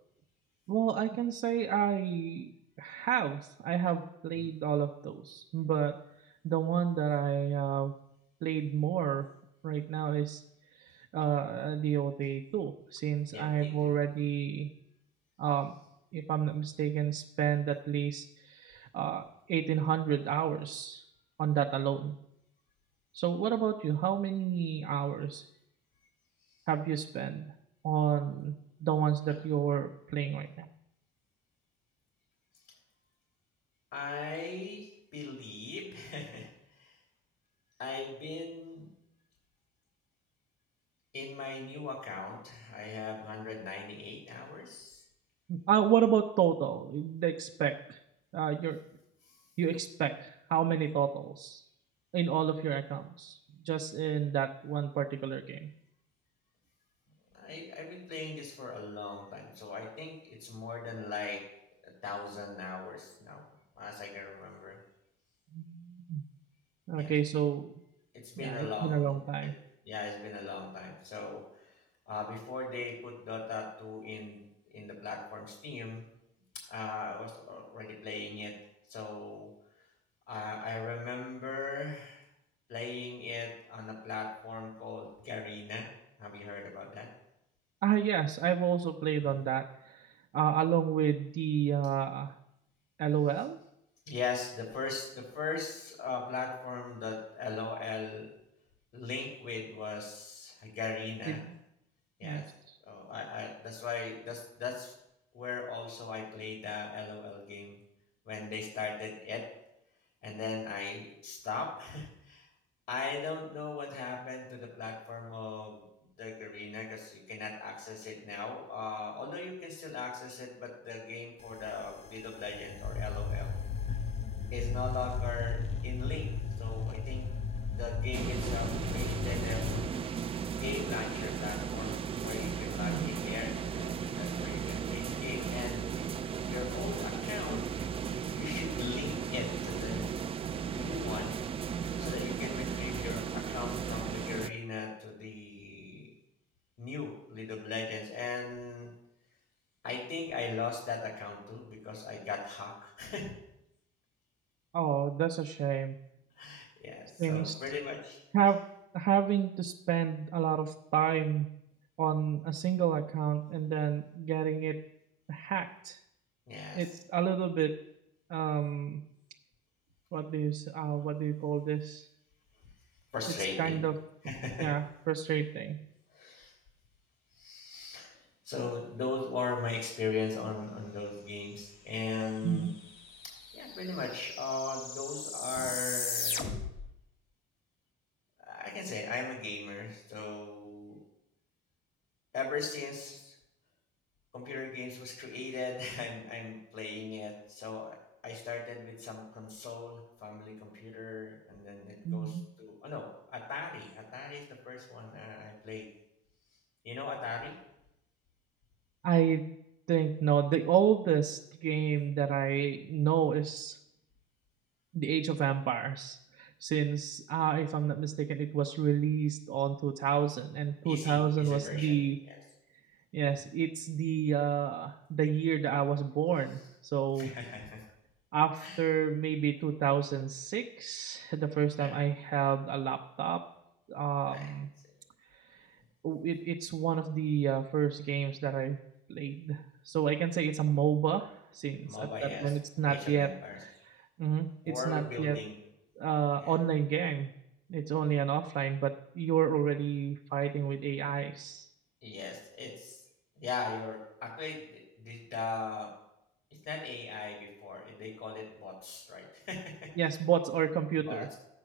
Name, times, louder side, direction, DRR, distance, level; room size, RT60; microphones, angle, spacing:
voice 1, 0.7-2.5 2.8-5.9 6.2-7.9 8.4-9.3 9.6-10.4 10.7-14.7 15.4-15.7 16.1-21.0 21.4-22.2 23.1-25.4 26.7-27.5 27.8-30.7 45.5-48.0 48.3-48.8 49.6-51.6 52.1-53.4 53.6-55.7 65.5-66.3 66.9-67.8 68.4-69.5 87.8-92.4 93.0-93.6 101.3-101.5 102.2-102.8 132.8-133.1 154.7-156.0 157.2-157.6 158.3-158.6 158.9-161.6 162.0-164.8 165.3-166.0 166.7-167.8 168.3-169.0 170.1-172.1 173.6-173.9 174.6-175.9 182.4-182.7 202.0-202.4 209.0-209.5 209.9-213.8 214.9-222.2 223.1-227.3 228.3-233.4 233.9-234.7 235.3-235.7 236.0-238.8 239.1-243.3 243.6-243.9 244.2-245.4 246.0-247.3 247.7-251.7 260.0-261.3, right 10 dB, 70° right, 1 dB, 0.8 m, -30 dB
voice 2, 13.3-13.9 33.9-37.0 37.8-38.8 41.1-45.0 49.2-49.3 57.3-61.4 61.8-63.4 63.8-64.8 66.9-67.1 68.2-69.5 69.8-71.8 72.1-76.1 76.7-78.5 78.9-79.5 80.3-82.3 82.7-85.9 86.2-87.1 89.2-89.4 94.1-98.3 98.9-101.4 102.2-102.4 102.9-104.9 105.3-107.8 108.2-109.4 110.2-112.5 112.9-115.8 116.2-123.6 124.5-126.3 126.6-127.3 127.7-130.1 130.5-135.8 136.5-137.6 138.3-140.2 140.7-141.4 142.0-146.1 146.8-148.9 149.8-153.3 156.4-158.2 166.5-166.8 173.1-173.8 174.2-174.7 176.1-176.6 177.3-182.8 183.5-186.4 188.5-191.0 192.3-193.3 194.3-197.9 198.2-205.9 206.8-207.5 220.8-222.4 227.1-227.8 228.6-228.8 231.8-232.0 234.3-234.5 241.8-242.6 242.8-243.6 244.6-245.5 246.4-246.5 252.0-253.0 253.4-255.9 256.6-259.7 261.0-261.3, left 4 dB, 75° left, 0 dB, 3.3 m, -39 dB
sound 1, 121.4-129.9, left 6 dB, 40° left, 0.6 m, -35 dB
sound 2, 128.1-144.5, right 7 dB, 35° right, 0.5 m, -36 dB
sound 3, 182.4-182.5 182.6-186.9, left 5 dB, 60° left, 2.2 m, -37 dB
13.0 x 9.3 x 6.2 m, 0.82 s
cardioid pair, 110°, 17 cm